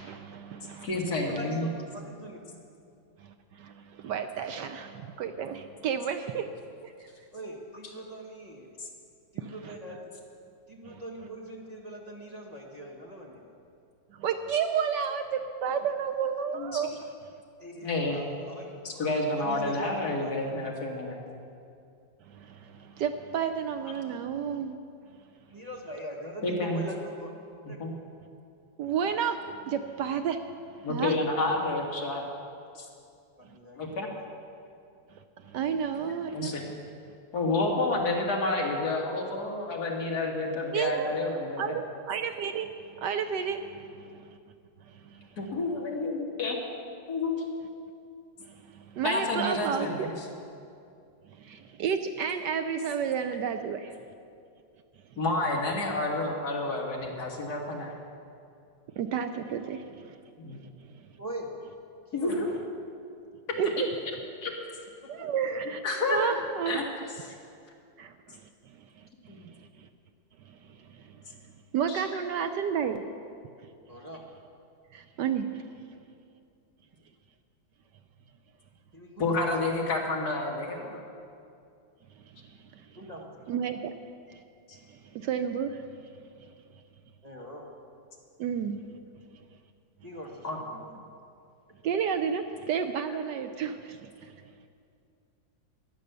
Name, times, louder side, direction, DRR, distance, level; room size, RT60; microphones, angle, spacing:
voice 1, 0.0-0.9 3.2-6.5 6.8-6.9 9.4-9.8 10.9-11.0 14.1-17.0 22.3-24.8 28.8-30.4 30.8-31.1 35.1-36.6 40.7-41.1 41.6-42.7 43.0-44.3 45.0-45.3 48.5-50.1 51.4-53.9 59.0-60.2 60.8-61.1 63.6-63.9 65.1-66.8 68.0-69.9 70.5-73.0 74.9-75.7 82.4-82.9 83.5-83.9 84.3-84.4 84.9-86.5 88.4-88.8 91.8-94.3, right 7 dB, 70° right, 8 dB, 1.1 m, -32 dB
voice 2, 0.8-1.7 16.5-16.9 17.8-18.2 18.8-21.2 26.4-26.8 27.8-27.9 30.8-32.3 32.8-32.9 33.8-34.1 36.3-36.6 37.3-41.8 45.4-46.6 47.1-47.4 49.0-50.1 55.2-58.0 60.4-60.6 62.1-62.5 64.4-64.5 65.8-66.4 66.7-66.9 67.3-67.4 69.3-69.4 71.9-72.0 79.2-81.0 84.7-84.8 90.4-90.6, left 2 dB, 55° left, -1 dB, 2.2 m, -29 dB
voice 3, 1.4-2.4 7.3-8.7 9.3-10.1 10.7-13.5 17.6-19.0 19.3-19.9 20.2-20.3 25.5-27.3 27.7-27.8 33.4-33.9 61.2-61.5 62.1-62.6 65.0-65.3 73.9-74.2 78.9-79.5 80.9-81.0 82.9-83.3 87.2-87.7 90.0-90.9, right 1 dB, 20° right, -2 dB, 1.3 m, -42 dB
14.0 x 10.5 x 6.7 m, 2.4 s
omnidirectional pair, 2.1 m